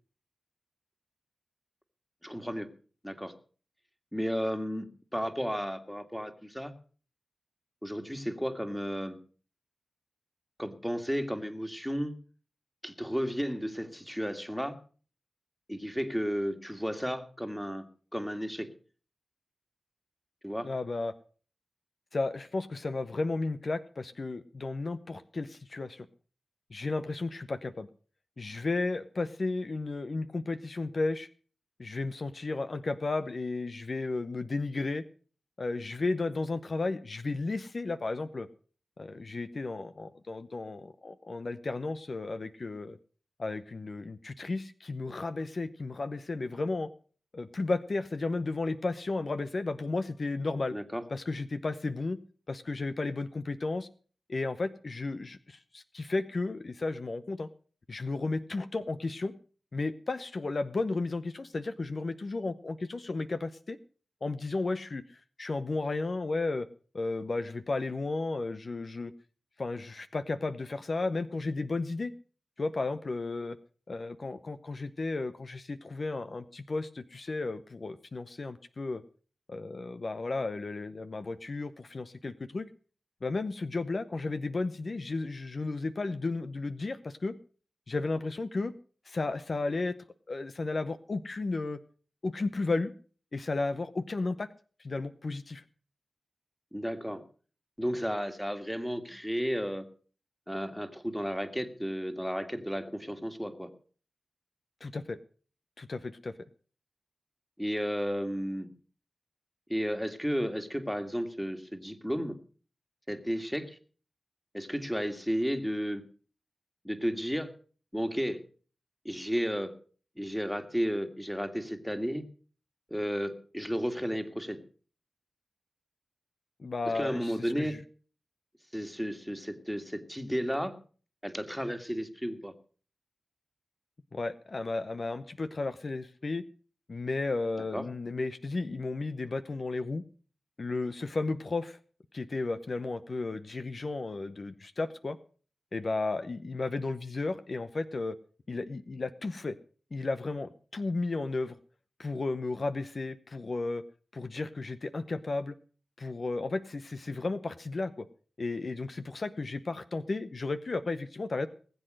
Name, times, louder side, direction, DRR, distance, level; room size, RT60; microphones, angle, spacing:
voice 1, 2.2-2.7 3.0-3.3 4.1-6.7 7.8-9.2 10.6-12.1 12.8-14.8 15.7-17.9 18.1-18.7 20.4-20.7 50.7-51.0 96.7-97.2 97.8-99.9 100.5-103.7 107.6-108.7 109.7-112.4 113.1-113.8 114.5-116.0 116.8-117.5 117.9-118.4 119.0-119.7 120.2-122.2 122.9-124.6 126.8-127.8 128.7-130.7 131.2-132.5 137.7-137.8, equal, ahead, 8 dB, 2.1 m, -33 dB
voice 2, 20.6-21.1 22.1-26.1 26.7-27.9 28.4-31.3 31.8-35.0 35.6-38.5 39.0-43.0 43.4-46.9 47.3-50.8 51.1-52.2 52.5-53.9 54.3-57.5 57.9-59.3 59.7-63.8 64.2-66.7 66.9-69.1 69.6-72.1 72.6-73.6 73.9-79.0 79.5-82.7 83.2-87.3 87.9-88.7 89.1-89.9 90.3-91.8 92.2-92.9 93.3-94.5 94.8-95.6 104.8-105.2 105.8-106.3 126.6-127.8 134.1-136.4 136.9-140.0 140.6-141.8 142.1-145.2 145.7-148.2 148.5-149.6 149.9-151.6 152.0-153.8 154.1-155.5 156.0-158.1 158.4-161.5, left 3 dB, 60° left, 11 dB, 0.8 m, -33 dB
19.5 x 8.0 x 6.3 m, 0.42 s
cardioid pair, 45°, 0 cm